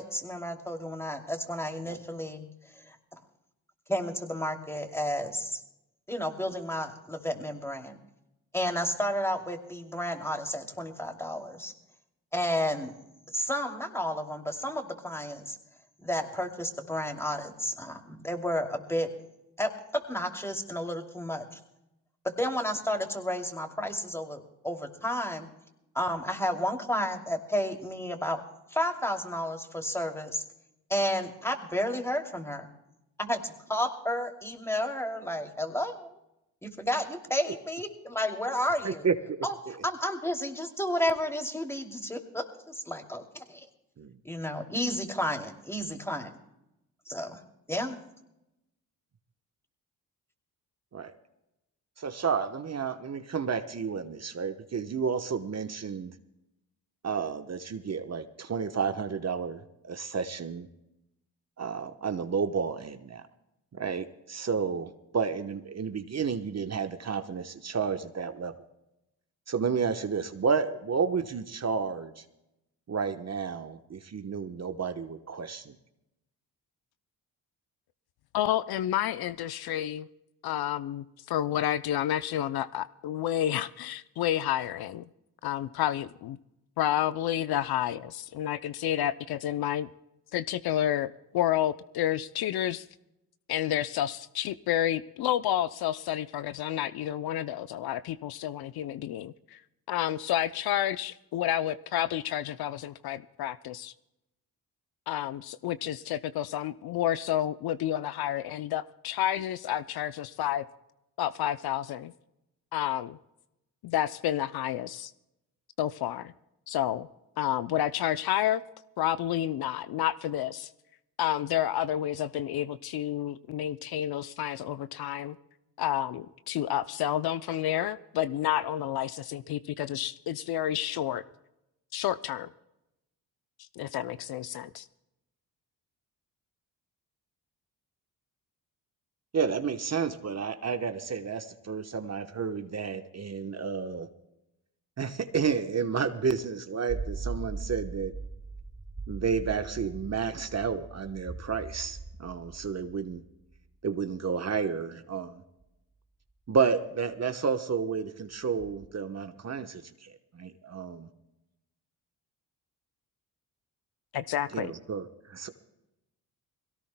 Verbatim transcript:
Remember I told you when I that's when I initially came into the market as, you know, building my Levette Men brand. And I started out with the brand audits at twenty-five dollars. And some, not all of them, but some of the clients that purchased the brand audits, um, they were a bit obnoxious and a little too much. But then when I started to raise my prices over over time, um, I had one client that paid me about five thousand dollars for service, and I barely heard from her. I had to call her, email her, like, "Hello, you forgot you paid me? Like, where are you? Oh, I'm I'm busy. Just do whatever it is you need to do." Just like, okay, you know, easy client, easy client. So yeah. Right. So, Shar, let me uh, let me come back to you on this, right? Because you also mentioned uh, that you get like twenty five hundred dollar a session uh, on the low ball end now, right? So, but in the in the beginning, you didn't have the confidence to charge at that level. So, let me ask you this: what what would you charge right now if you knew nobody would question it? Oh, in my industry, um, for what I do, I'm actually on the uh, way, way higher end. Um, probably, probably the highest, and I can say that because in my particular world, there's tutors and there's self cheap, very low-ball self-study programs. I'm not either one of those. A lot of people still want a human being. Um, so I charge what I would probably charge if I was in private practice, um, s- which is typical. So I'm more so would be on the higher end. The charges I've charged was five, about five thousand. Um, that's been the highest so far. So um, would I charge higher? Probably not. Not for this. Um, there are other ways I've been able to maintain those clients over time, um, to upsell them from there, but not on the licensing piece because it's it's very short, short term, if that makes any sense. Yeah, that makes sense, but I, I gotta say that's the first time I've heard that in uh in, in my business life that someone said that they've actually maxed out on their price, um, so they wouldn't they wouldn't go higher. Um, but that that's also a way to control the amount of clients that you get, right? Um, you know, Exactly. so, so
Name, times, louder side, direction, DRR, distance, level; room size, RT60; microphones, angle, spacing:
voice 1, 0.0-2.5 2.9-3.0 3.9-5.6 6.1-8.0 8.5-11.7 12.3-12.9 13.3-15.6 16.0-19.1 19.6-21.6 22.2-25.5 25.9-28.4 28.7-30.4 30.9-32.7 33.2-36.1 36.6-39.1 39.4-39.5 39.8-43.7 44.2-46.3 47.1-47.4 47.7-48.0, equal, 5° left, 3 dB, 2.7 m, -32 dB
voice 2, 38.8-39.7 44.0-44.1 50.9-51.1 52.0-56.1 57.0-60.7 61.6-63.2 63.7-68.5 69.5-72.2 72.9-75.8 139.3-144.1 145.0-148.1 149.1-153.2 153.8-155.4 156.5-161.1 164.5-165.5, right 6 dB, 40° right, 9 dB, 1.1 m, -31 dB
voice 3, 78.3-80.1 80.4-85.1 85.4-86.4 86.8-89.9 90.3-92.9 93.5-99.6 99.9-103.9 105.1-110.6 111.2-112.1 112.7-113.2 113.8-115.1 115.8-116.3 116.7-117.1 117.4-118.6 119.0-120.7 121.2-125.4 125.8-131.2 131.9-132.5 133.7-134.9 164.1-164.7, left 12 dB, 70° left, 15 dB, 0.6 m, -30 dB
sound 1, 146.9-153.7 155.6-155.7 158.6-158.9, right 3 dB, 20° right, 1.0 m, -40 dB
22.5 x 17.5 x 2.2 m, 0.88 s
supercardioid pair, 55°, 39 cm